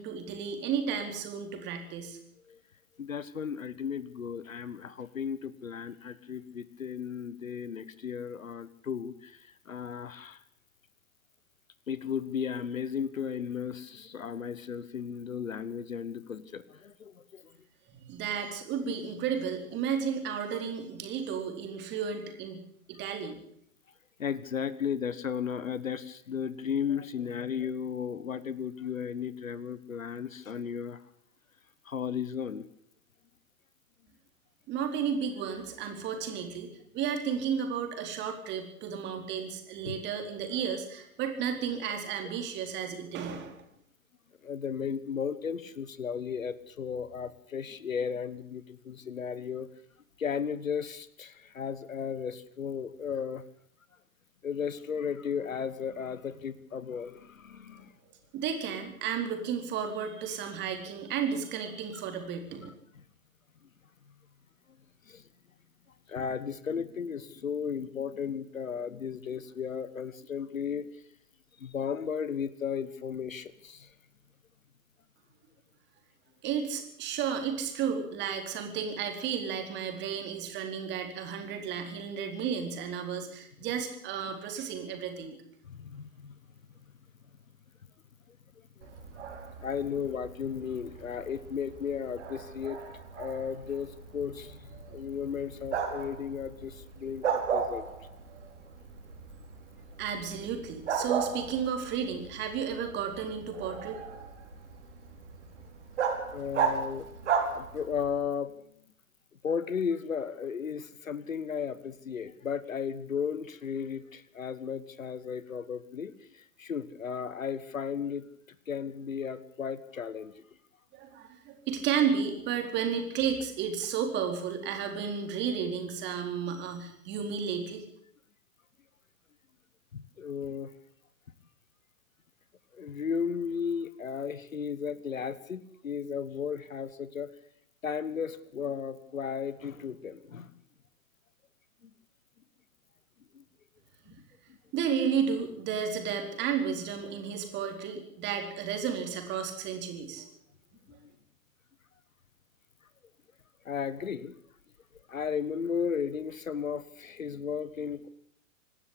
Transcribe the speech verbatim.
to Italy anytime soon to practice. That's one ultimate goal. I am hoping to plan a trip within the next year or two. Uh, it would be amazing to immerse uh, myself in the language and the culture. That would be incredible. Imagine ordering gelato in fluent in Italian. Exactly, that's how, uh, that's the dream scenario. What about you? Any travel plans on your horizon? Not any big ones, unfortunately. We are thinking about a short trip to the mountains later in the years, but nothing as ambitious as Italy. Uh, the main mountain shows lovely uh, through uh, fresh air and the beautiful scenario. Can you just has a restro, uh, restorative as uh, as the trip abroad? They can. I am looking forward to some hiking and disconnecting for a bit. Uh, disconnecting is so important uh, these days. We are constantly bombarded with uh, informations. It's sure it's true, like something I feel like my brain is running at a hundred la- hundred millions an hours just uh, processing everything. I know what you mean. Uh, it makes me appreciate uh, those quotes, moments of reading or just being present. Absolutely. So speaking of reading, have you ever gotten into pottery? Uh, uh, Poetry is uh, is something I appreciate, but I don't read it as much as I probably should. Uh, I find it can be uh, quite challenging. It can be, but when it clicks, it's so powerful. I have been rereading some uh, Yumi lately. Uh, Rumi, uh, he is a classic. His a word have such a timeless uh, quality to them. They really do. There's a depth and wisdom in his poetry that resonates across centuries. I agree. I remember reading some of his work in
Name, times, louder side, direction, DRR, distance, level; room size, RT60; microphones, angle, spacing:
voice 1, 0.0-2.2 17.9-23.4 34.7-43.6 58.3-62.7 76.4-85.4 100.0-104.2 120.9-127.9 144.7-150.3, right 7 dB, 25° right, 4 dB, 4.2 m, -33 dB
voice 2, 3.0-10.4 11.9-17.5 18.8-18.9 24.2-31.0 31.8-32.6 39.8-40.0 44.4-49.7 50.2-53.4 54.4-57.9 61.9-62.0 62.9-63.0 65.1-65.3 66.1-71.0 71.6-73.9 85.7-86.4 88.3-89.0 89.3-92.8 93.2-97.9 106.3-107.1 107.5-108.6 109.4-118.3 118.7-120.4 129.9-130.7 132.7-137.3 137.8-140.5 141.8-141.9 143.3-143.4 150.9-151.1 153.6-154.3 155.1-158.1, left 7 dB, 70° left, 17 dB, 1.4 m, -35 dB
Bark, 88.8-108.2, right 6 dB, 55° right, 4.9 m, -36 dB
26.0 x 12.5 x 8.5 m, 0.68 s
figure-of-eight pair, 115°, 42 cm